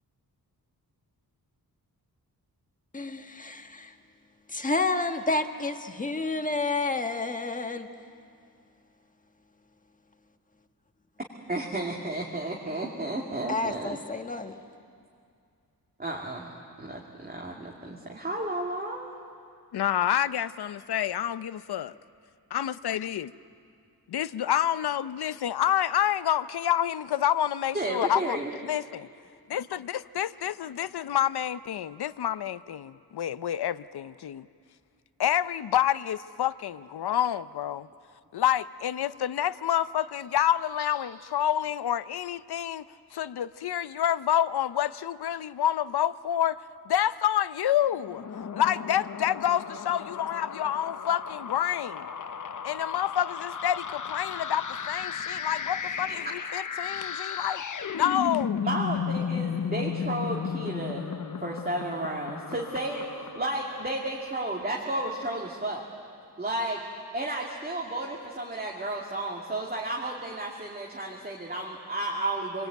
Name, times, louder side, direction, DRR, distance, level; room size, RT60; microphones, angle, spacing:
voice 1, 2.9-3.9 4.5-7.9 13.5-14.6, left 3 dB, 20° left, 6 dB, 1.4 m, -30 dB
voice 2, 11.5-14.0 16.0-16.5 16.8-19.1 27.7-28.5 56.1-56.2 58.6-61.1 61.4-65.8 66.4-66.8 67.1-72.7, right 1 dB, 25° right, -2 dB, 2.4 m, -32 dB
voice 3, 19.7-21.9 22.5-23.3 24.1-28.4 28.7-28.8 29.5-34.5 35.2-37.9 38.3-42.8 43.1-46.6 46.9-48.2 48.5-52.1 52.6-57.6 57.9-58.7, left 10 dB, 85° left, 15 dB, 0.7 m, -28 dB
sound 1, 48.0-64.3, left 7 dB, 50° left, 1.0 m, -34 dB
27.0 x 22.0 x 9.2 m, 2.3 s
wide cardioid pair, 155°, 38 cm